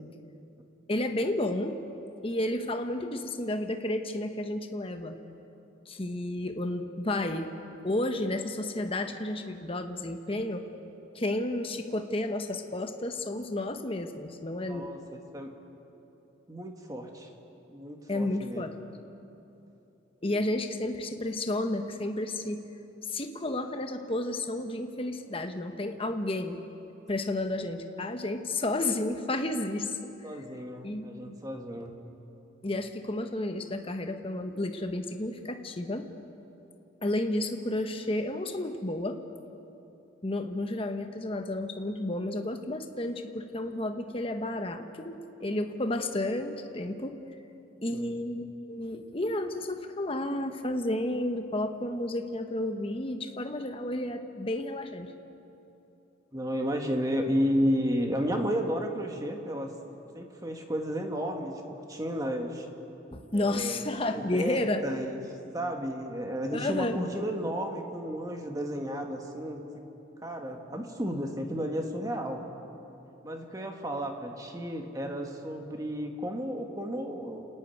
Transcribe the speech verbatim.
Ele é bem bom, e ele fala muito disso, assim, da vida cretina que a gente leva. Que o vai, hoje, nessa sociedade que a gente vive do alto desempenho, quem chicoteia nossas costas somos nós mesmos, não é Nossa, isso é muito forte, muito é forte muito mesmo. forte. E a gente que sempre se pressiona, que sempre se se coloca nessa posição de infelicidade, não tem alguém pressionando a gente. A gente sozinho faz isso. Sozinho, a E gente sozinho. e acho que como eu tô no início da carreira, foi uma leitura bem significativa. Além disso, o crochê eu não sou muito boa. No, no geral, em artesanato eu não sou muito boa, mas eu gosto bastante porque é um hobby que ele é barato, ele ocupa bastante tempo Sim. e, e ah, você só fica lá fazendo, coloca uma musiquinha pra ouvir, de forma geral ele é bem relaxante. Não, eu imagino. Eu- E a minha mãe adora crochê, ela sempre fez coisas enormes, cortinas, Nossa, é, guerreira! cobertas, sabe? É, A gente tinha uma cortina Aham. enorme com um anjo desenhado assim, tipo, cara, absurdo, assim, aquilo ali é surreal. Mas o que eu ia falar pra ti era sobre como, como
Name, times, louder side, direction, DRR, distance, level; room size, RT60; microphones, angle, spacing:
voice 1, 0.9-1.8 2.2-5.2 5.9-7.5 7.8-10.6 11.1-14.9 18.1-18.8 20.2-22.6 23.0-26.6 27.1-30.1 30.8-31.3 32.6-36.1 37.0-39.2 40.2-47.2 47.8-55.1 63.1-64.8 66.5-67.0, left 1 dB, 30° left, 6 dB, 1.0 m, -31 dB
voice 2, 14.7-15.5 16.5-17.3 17.7-18.6 30.2-31.9 47.9-48.2 56.3-59.7 60.1-62.7 63.3-63.8 64.1-65.2 65.5-69.8 70.2-72.4 73.2-77.5, equal, 20° right, 3 dB, 1.5 m, -32 dB
29.5 x 10.5 x 9.1 m, 2.9 s
head